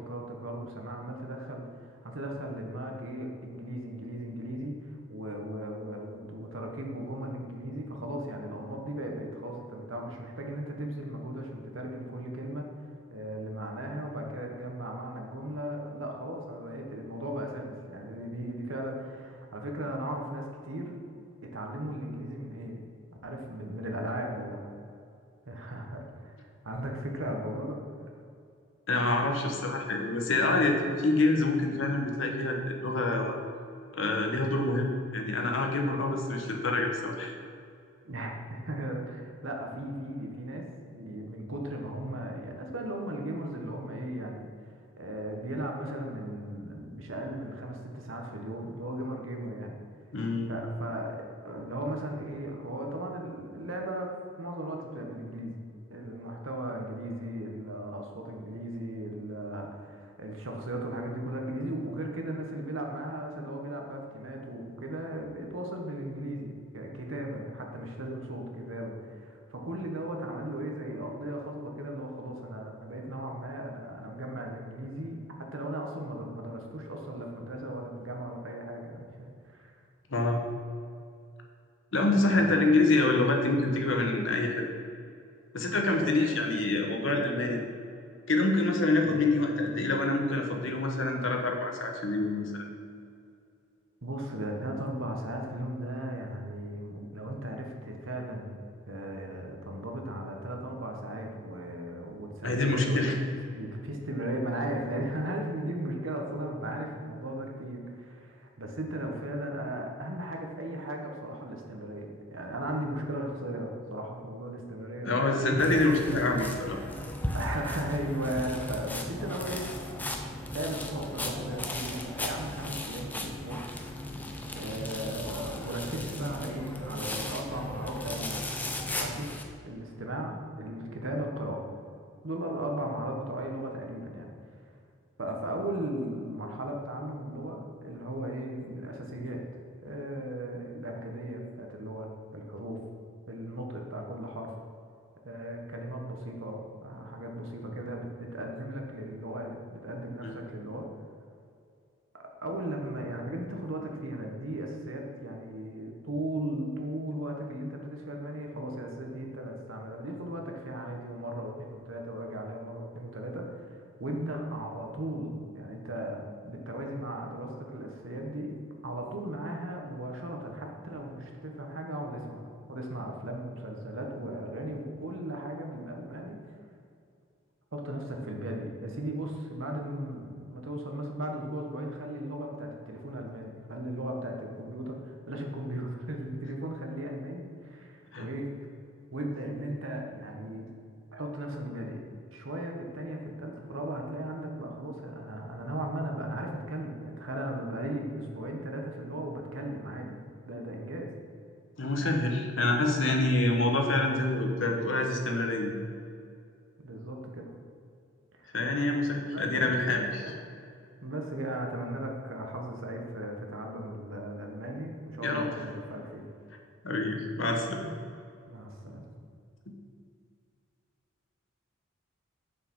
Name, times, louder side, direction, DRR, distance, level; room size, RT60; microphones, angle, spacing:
voice 1, 0.0-4.8 5.1-12.7 13.1-21.0 21.4-22.8 23.2-24.6 25.5-26.3 26.6-27.8 38.0-44.5 45.0-49.8 50.5-51.2 51.4-54.1 54.4-55.6 55.9-79.1 79.5-79.7 82.3-82.5 85.7-86.3 89.0-89.2 94.0-98.6 98.9-115.2 116.1-116.2 117.3-119.8 120.5-123.6 123.9-124.0 124.5-128.5 128.9-129.3 129.6-131.6 132.2-134.3 135.2-139.4 139.8-142.8 143.3-144.5 145.2-150.9 152.1-168.6 168.8-176.4 177.7-188.5 189.1-190.7 191.1-192.0 192.3-200.2 200.4-201.1 206.8-207.5 208.4-208.5 209.3-209.4 210.2-210.6 211.0-216.2 218.5-219.0, right 1 dB, 75° right, 2 dB, 1.3 m, -37 dB
voice 2, 28.9-33.3 33.9-37.3 50.1-50.5 80.1-80.4 81.9-84.7 85.5-87.6 88.3-92.7 102.4-103.1 115.1-116.8 150.2-150.3 188.1-188.2 201.8-205.7 208.5-210.3 215.2-215.5 216.8-217.9, left 2 dB, 65° left, 3 dB, 1.2 m, -27 dB
sound 1, 115.6-129.4, left 1 dB, 10° left, 0.6 m, -37 dB
7.1 x 6.8 x 5.5 m, 2.3 s
head